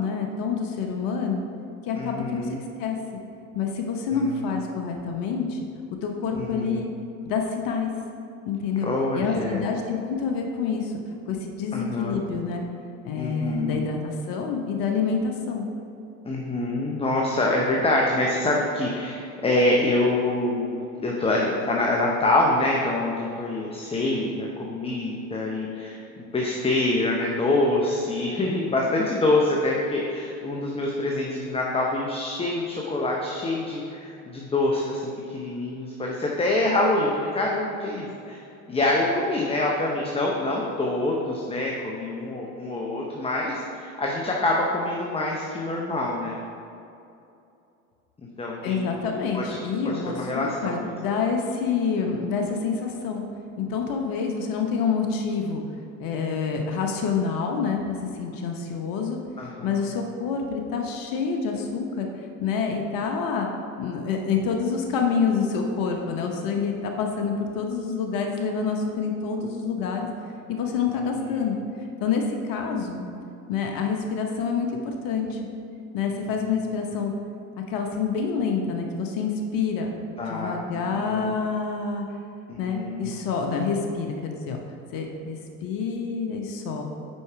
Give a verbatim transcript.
né, tão do ser humano, que acaba que você Uhum. esquece. Mas se você não faz corretamente, o teu corpo Uhum. ele dá sinais, entendeu? Oh, E a ansiedade tem é. muito a ver com isso, com esse Aham. desequilíbrio, né, eh, da Uhum. hidratação e da alimentação. Uhum. Nossa, é verdade, né. Você sabe que, eh, eu eu tô eh, tá na é Natal, né, então tem que ir ceia, comida e besteira, né, doce, bastante doce até, porque um dos meus presentes de Natal veio cheio de chocolate, cheio de de doces, assim, pequenininhos, parecia até Halloween, eu falei: "Caramba, que é isso?". E aí eu comi, né, obviamente, não não todos, né, comi um ou um ou outro, mas a gente acaba comendo mais que o normal, né. Então tem Exatamente. pode E pode o ter uma relação açúcar mesmo. dá esse dá essa sensação. Então talvez você não tenha um motivo, eh, racional, né, para se sentir ansioso, mas o Aham. seu corpo ele tá cheio de açúcar, né, e tá em em todos os caminhos do seu corpo, né, o sangue tá passando por todos os lugares, levando açúcar em todos os lugares, e você não tá gastando. Uhum. Então nesse caso, né, a respiração é muito importante, né, você faz uma respiração aquela, assim, bem lenta, né, que você inspira Tá. Aham. devagar, né, e Uhum. sol né, respira, quer dizer, ó, você respira e solta.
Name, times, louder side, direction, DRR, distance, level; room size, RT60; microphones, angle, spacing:
voice 1, 0.0-1.4 1.8-2.5 2.8-3.0 3.5-5.6 6.0-6.9 7.2-7.9 8.5-8.9 9.1-10.9 11.3-12.6 13.0-15.7 48.6-53.2 53.6-55.6 56.0-59.2 59.6-62.1 62.4-63.5 63.8-70.1 70.5-71.6 72.0-73.1 73.5-75.4 75.9-77.1 77.7-79.9 80.3-82.0 82.6-84.6 84.9-86.8, left 5 dB, 55° left, 2 dB, 0.9 m, -27 dB
voice 2, 2.0-2.6 4.1-4.5 6.3-6.8 8.8-9.6 11.7-12.2 13.1-13.8 16.2-38.4 38.7-46.4 48.4-48.9 49.3-49.6 49.8-50.9 59.4-59.8 70.9-71.4 76.6-76.7 80.2-81.3 82.5-83.1, left 2 dB, 15° left, -2 dB, 0.7 m, -26 dB
5.4 x 4.8 x 4.5 m, 2.7 s
hypercardioid pair, 70°, 40 cm